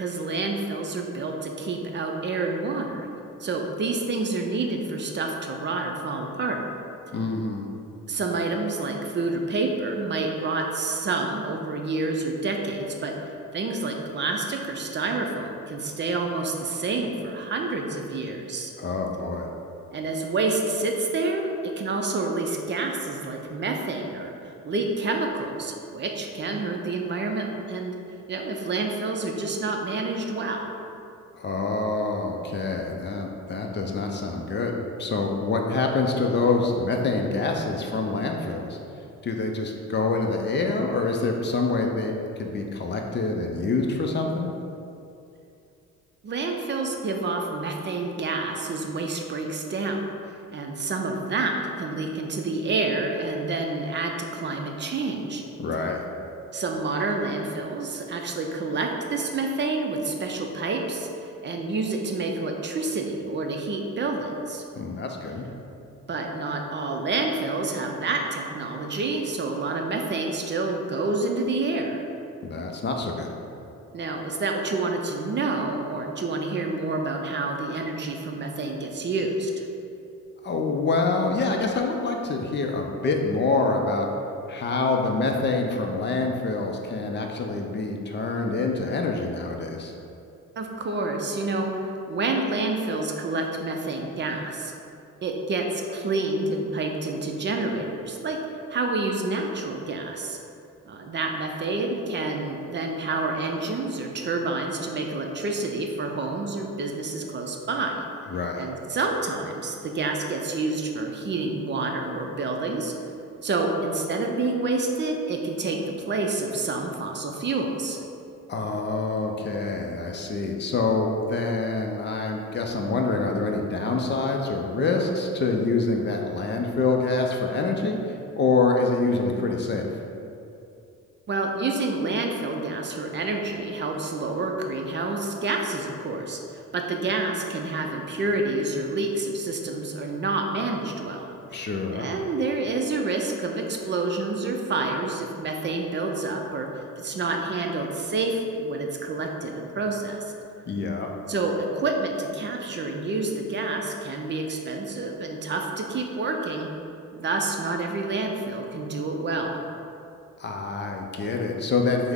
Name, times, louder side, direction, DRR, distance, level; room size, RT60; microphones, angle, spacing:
voice 1, 0.0-3.1 3.4-6.6 8.1-13.1 13.5-18.7 19.9-21.5 21.8-27.9 28.3-30.7 46.2-50.0 50.5-55.4 56.5-64.6 66.1-72.0 73.9-79.5 90.6-94.7 95.2-98.4 98.7-100.4 100.9-108.0 108.6-112.9 113.4-115.8 116.1-118.0 131.3-150.2 151.3-156.7 157.1-159.6, right 3 dB, 40° right, 2 dB, 0.4 m, -28 dB
voice 2, 7.1-7.7 18.8-19.5 31.4-38.8 39.2-44.5 55.6-56.0 64.8-65.4 72.4-73.3 80.4-84.1 84.5-89.9 108.3-108.6 118.5-129.9 141.5-142.1 150.7-151.1 160.4-162.1, left 3 dB, 35° left, 2 dB, 0.4 m, -26 dB
5.5 x 2.1 x 3.5 m, 2.6 s
cardioid pair, 90°, 30 cm